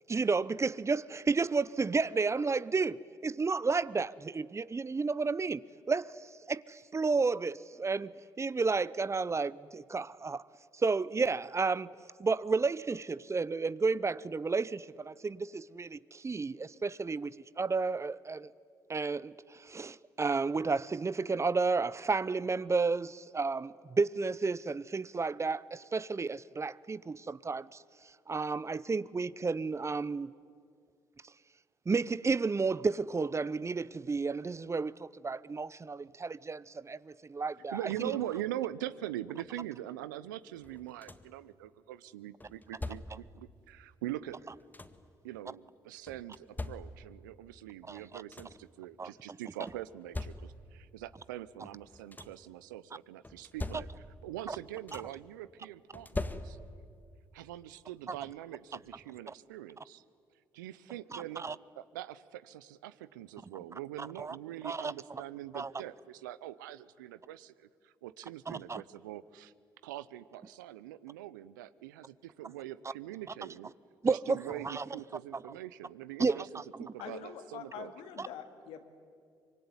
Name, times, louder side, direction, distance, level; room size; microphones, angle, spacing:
voice 1, 0.1-5.6 5.9-6.2 6.5-10.4 10.7-11.9 12.2-18.5 18.9-27.8 28.3-30.3 31.9-37.8 47.9-48.0 49.0-49.1 54.5-54.6 61.1-61.5 64.0-64.4 64.6-64.9 65.5-65.7 68.5-68.8 74.0-74.4 74.6-74.8 76.2-76.6 78.2-78.3, right 4 dB, 30° right, 0.7 m, -32 dB
voice 2, 37.7-44.4 45.2-56.6 57.3-60.0 60.5-69.5 69.8-73.7 74.1-77.9, right 13 dB, 90° right, 0.6 m, -43 dB
sound 1, 40.6-41.4 42.4-43.4 44.3-45.2 46.1-47.3 47.8-47.9 48.1-48.7 49.7-50.8 51.8-52.5 53.2-54.3 54.5-55.3 55.9-56.9 58.2-58.3 58.8-59.0, left 2 dB, 20° left, 1.8 m, -42 dB
voice 3, 77.0-78.9, left 8 dB, 75° left, 2.3 m, -44 dB
24.5 x 23.0 x 9.7 m
hypercardioid pair, 50°, 10 cm